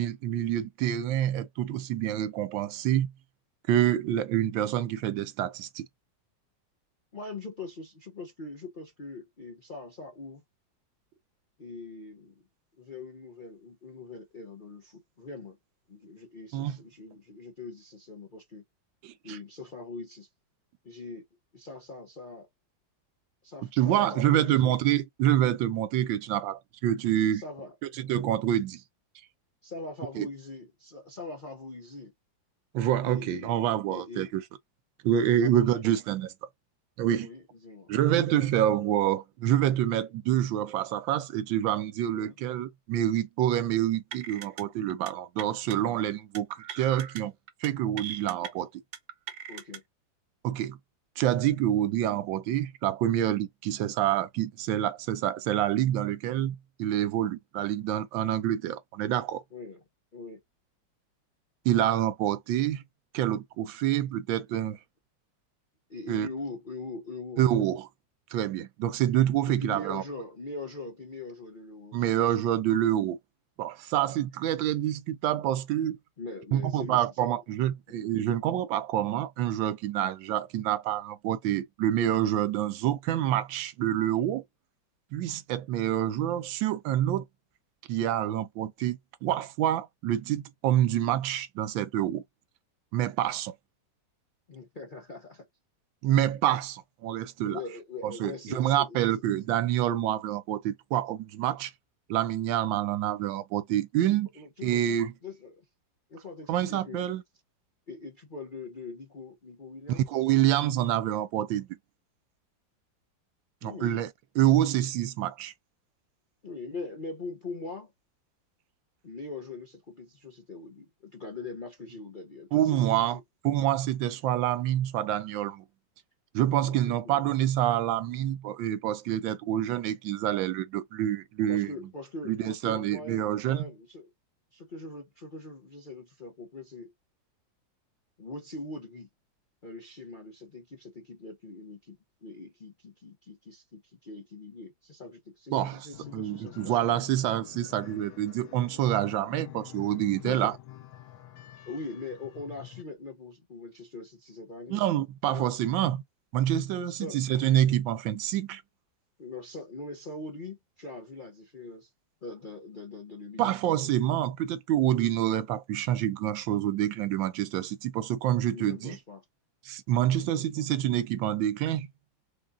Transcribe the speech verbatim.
milieu de terrain est tout aussi bien récompensé que une personne qui fait des statistiques? Moi, je pense, je pense que, je pense que ça, ça ouvre et vers une nouvelle, une nouvelle ère dans le foot. Vraiment. Je, je, mmh. je, je, je te le dis sincèrement parce que ce favoritisme, j'ai, ça, ça, ça, ça. Tu ça, vois, ça, je vais te montrer, je vais te montrer que tu n'as pas, que tu, que tu te contredis. Ça va favoriser, okay. ça, ça va favoriser. Voilà, ok, et, on va voir et, quelque chose. Et, regarde juste un instant. Oui. oui je vais te faire voir, je vais te mettre deux joueurs face à face et tu vas me dire lequel mérite, aurait mérité de remporter le ballon d'or selon les nouveaux critères qui ont fait que Rodri l'a remporté. Ok. Ok. Tu as dit que Rodri a remporté la première ligue, qui c'est ça, qui c'est la, c'est ça, c'est la ligue dans laquelle il évolue, la ligue dans, en Angleterre. On est d'accord? Oui, oui. Il a remporté quel autre trophée? Peut-être un euh, Euro, Euro, Euro. Euro. Très bien. Donc, c'est deux trophées qu'il avait remporté. Meilleur joueur, meilleur joueur de l'Euro. Meilleur joueur de l'Euro. Bon, ça, c'est très, très discutable parce que mais, je, ne comprends pas comment, je, je ne comprends pas comment un joueur qui n'a qui n'a pas remporté le meilleur joueur dans aucun match de l'Euro puisse être meilleur joueur sur un autre qui a remporté trois fois le titre homme du match dans cet Euro. Mais passons. Mais passons. On reste là. Parce que je me rappelle que Dani Olmo avait remporté trois hommes du match. Lamine Yamal en avait remporté une. Et comment il s'appelle? Et, et tu parles de, de Nico, Nico Williams? Nico Williams en avait remporté deux. Donc, oui. Les Euro, c'est six matchs. Oui, mais, mais pour, pour moi, le meilleur joueur de cette compétition, c'était Rodri. En tout cas, dans les matchs que j'ai regardés. Pour moi, pour moi, c'était soit Lamine, soit Dani Olmo. Je pense qu'ils n'ont pas donné ça à Lamine parce qu'il était trop jeune et qu'ils allaient le, le, le, parce que, lui décerner meilleur jeune. Ce, ce que je veux, ce que je j'essaie de te faire comprendre, c'est Rodri dans le schéma de cette équipe. Cette équipe n'est plus une équipe qui, qui, qui, qui, qui, qui, qui est équilibrée. C'est ça que je t'explique. Bon, voilà, c'est ça, c'est ça que je vais te dire. On ne saura jamais parce que Rodri était là. Oui, mais on, on a su maintenant pour, pour Manchester City cette année. Non, pas forcément. Manchester City, c'est une équipe en fin de cycle. Non, sans, non mais sans Rodri, tu as vu la différence dans, dans, dans, dans, dans le milieu. Pas forcément. Peut-être que Rodri n'aurait pas pu changer grand-chose au déclin de Manchester City parce que, comme je te je dis, Manchester City, c'est une équipe en déclin.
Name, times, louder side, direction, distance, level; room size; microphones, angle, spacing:
voice 1, 0.0-3.1 3.7-5.9 16.5-16.8 19.0-19.4 23.8-27.4 28.0-28.8 30.1-30.3 32.7-34.4 35.0-36.3 37.0-37.3 37.9-47.3 47.6-48.7 50.4-50.8 51.2-59.4 61.6-62.8 63.1-64.8 66.1-66.3 67.4-67.9 68.3-70.0 71.9-73.2 73.6-76.0 76.5-84.4 85.1-87.2 87.9-92.2 92.9-93.5 96.0-97.6 98.0-101.7 102.1-104.3 104.6-105.1 106.5-107.2 110.0-111.7 113.6-114.1 114.4-115.5 122.5-123.2 123.4-125.6 126.3-131.7 132.3-133.7 145.5-145.9 146.1-150.5 154.7-156.0 156.3-158.6 163.4-168.9 169.7-171.9, right 12 dB, 85° right, 1.4 m, -27 dB
voice 2, 7.1-10.4 11.6-12.4 12.8-15.6 15.9-18.6 19.2-20.3 20.8-21.3 21.5-22.5 23.4-24.7 27.3-27.7 28.5-28.6 29.6-32.1 33.0-33.6 33.9-34.3 35.4-35.8 37.2-37.9 42.1-42.4 49.5-49.8 59.5-59.8 60.1-60.4 65.9-67.4 69.5-72.1 74.0-74.2 76.2-77.4 77.9-78.0 94.5-95.5 97.5-99.2 104.2-105.0 105.2-105.6 106.1-107.0 107.9-110.0 113.6-114.0 116.4-117.9 119.0-123.2 126.6-127.2 131.5-134.1 134.5-136.9 138.2-139.1 139.6-146.8 150.2-150.6 151.6-154.8 155.3-155.5 156.9-157.2 159.2-161.9 162.2-163.9 168.5-169.2 170.1-170.6, left 3 dB, 55° left, 0.5 m, -42 dB
sound 1, 44.1-44.6 44.9-45.1 45.4-45.8 46.3-47.2 47.5-47.7 48.0-48.5 48.9-49.8, right 9 dB, 65° right, 1.0 m, -39 dB
sound 2, 145.9-152.8, left 13 dB, 85° left, 1.6 m, -48 dB
4.9 x 2.4 x 2.5 m
omnidirectional pair, 2.0 m